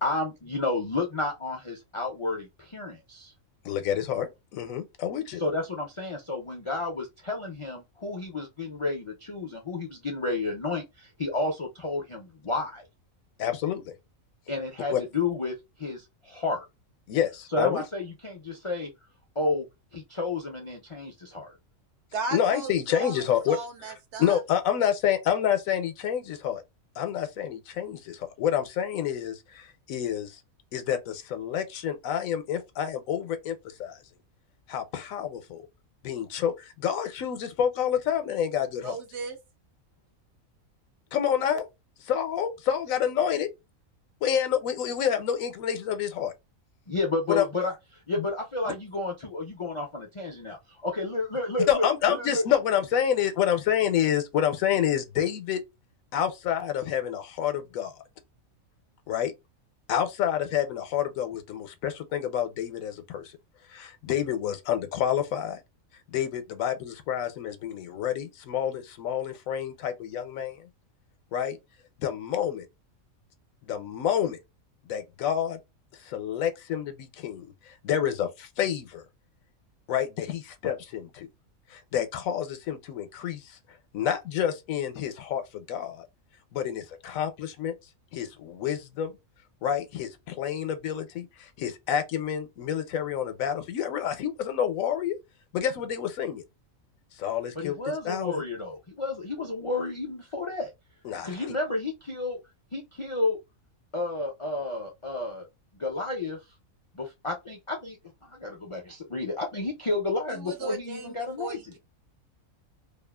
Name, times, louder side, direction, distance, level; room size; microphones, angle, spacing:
voice 1, 0.0-3.3 5.4-12.8 14.5-16.6 17.5-18.9 19.4-19.7 19.9-21.5 46.9-47.7 48.1-52.4 97.6-100.7 101.2-102.4 102.7-103.4 103.9-105.5 105.8-106.4 106.9-108.0 108.2-111.7, left 2 dB, 45° left, 0.4 m, -31 dB
voice 2, 3.6-5.4 13.4-13.9 14.9-15.0 17.1-17.8 22.3-23.9 24.2-26.6 27.0-30.4 30.7-34.0 34.7-35.6 36.0-39.0 41.1-41.7 42.0-43.5 44.2-46.3 47.3-47.5 48.2-48.3 51.7-55.6 56.1-57.9 59.1-59.3 59.9-63.4 63.7-65.6 66.1-70.6 71.3-71.6 72.0-72.7 73.7-74.4 74.9-75.6 76.0-79.0 79.9-81.3 81.7-83.6 83.9-86.0 86.5-87.7 88.1-89.1 89.6-95.2 95.5-96.4 97.2-97.8 98.0-98.4 101.0-101.4, left 9 dB, 80° left, 1.0 m, -28 dB
voice 3, 22.1-24.4 38.8-39.4 110.3-111.8, right 4 dB, 65° right, 0.9 m, -37 dB
2.6 x 2.4 x 2.2 m
omnidirectional pair, 1.4 m